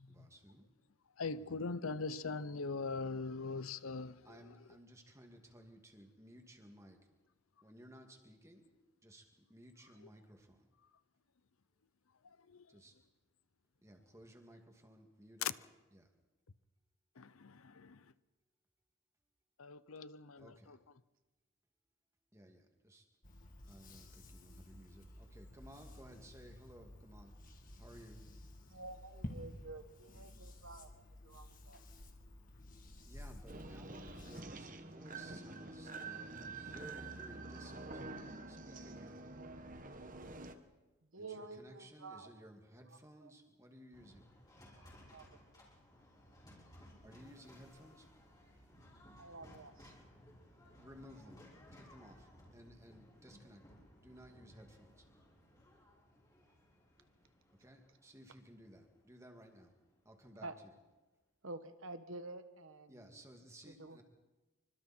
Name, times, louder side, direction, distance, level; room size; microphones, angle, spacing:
voice 1, 0.1-0.7 4.2-7.0 7.6-8.7 9.0-10.7 12.7-12.9 13.8-15.5 15.9-16.1 20.4-20.8 22.3-23.1 23.7-27.4 27.8-28.2 32.9-38.1 38.5-39.2 41.2-44.3 47.0-48.1 50.4-51.4 51.7-55.1 57.6-59.7 60.0-60.7 62.9-64.0, equal, 15° right, 2.4 m, -58 dB
voice 2, 1.2-4.3 12.5-12.7 15.4-15.5 17.2-18.1 19.6-20.8, left 4 dB, 80° left, 0.7 m, -41 dB
skin touch, 23.2-34.4, left 1 dB, 40° left, 2.6 m, -53 dB
voice 3, 28.7-31.8 39.3-40.1 41.1-42.3 42.9-43.3 44.7-45.4 49.2-49.9 60.4-60.5 61.4-63.2 63.6-64.0, right 2 dB, 70° right, 1.5 m, -50 dB
sound 1, 33.5-40.5, right 3 dB, 40° right, 1.3 m, -47 dB
sound 2, 43.9-60.1, left 1 dB, 20° left, 5.9 m, -61 dB
26.5 x 25.0 x 4.4 m
head